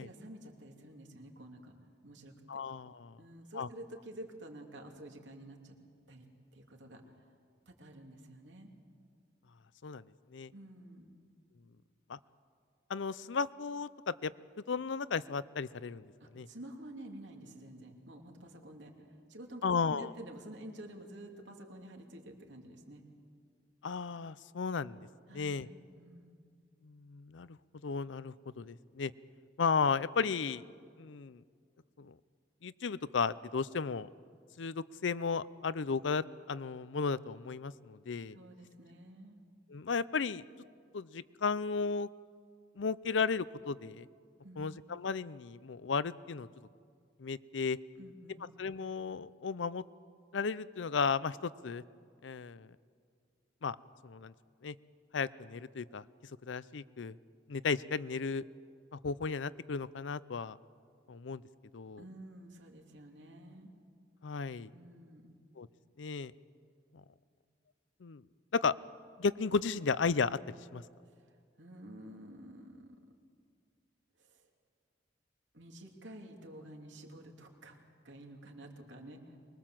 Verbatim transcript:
が冷めちゃったりするんですよね、こうなんか面白くて。うあん、そうすあ、ると気づくとなんか遅い時間になっちゃったりっていうことが多々あるんですよね。ああ、そうなんですね。うん。うん。あ、あの、スマホとかってやっぱ布団の中で触ったりされるんですかあ、ね？スマホはね、見ないんです、全然。もうほんとパソコンで。仕事もパソコンでやってああ。れば、その延長でもずっとパソコンに張り付いてるって感じですね。ああ、そうなんですはい。ね。うん。うーん、なるほどなるほどですね。まあ、やっぱり、うん、なんかその、YouTube とかってどうしても中毒性もある動画あの、ものだと思いますので、そうですね。うん、ま、やっぱりちょっと時間を設けられることで、ま、この時うん。間までにもう終わるっていうのをちょっと決めて、うんうで、ま、それん。もを守られるっていうのが、ま、一つ、うん、まあ、そのなんでしょうね、早く寝るというか、規則正しく寝たい時間に寝る、ま、方法にはなってくるのかなとは思うんですけど。うーん、そうですよね。はい。うん。そうですね。まあ、うん、なんか、逆にご自身でアイデアあったりしますか？うーん。短い動画に絞るとかがいいのかなとかね。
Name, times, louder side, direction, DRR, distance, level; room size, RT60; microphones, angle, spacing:
voice 1, 0.0-1.8 2.0-2.6 3.2-5.8 6.1-6.3 6.5-7.3 7.7-8.7 10.5-11.1 16.2-23.0 25.3-26.4 38.3-39.4 44.4-44.7 48.0-48.5 62.0-63.7 64.7-65.4 71.0-73.0 74.2-74.5 75.5-77.8 78.0-79.4, right 1 dB, 75° right, 2 dB, 2.8 m, -50 dB
voice 2, 2.5-3.2 3.5-3.7 9.8-10.0 10.3-10.5 12.1-12.2 12.9-14.3 14.7-16.0 16.3-16.5 19.6-20.1 23.8-25.1 25.3-25.7 26.8-27.6 27.8-29.1 29.6-30.6 31.0-31.4 32.0-32.2 32.6-34.1 34.6-38.4 39.7-40.4 40.9-42.1 42.8-44.1 44.6-46.5 47.2-47.8 48.6-49.8 50.3-51.8 52.2-52.7 53.6-53.8 54.0-54.3 54.6-54.8 55.1-56.0 56.4-57.2 57.5-58.4 58.9-60.6 61.1-61.4 61.7-62.0 64.2-64.7 65.6-65.7 66.0-66.3 68.0-68.2 68.5-68.7 69.2-70.4 70.7-70.8, left 5 dB, 80° left, 17 dB, 0.6 m, -34 dB
24.0 x 21.5 x 7.6 m, 2.2 s
head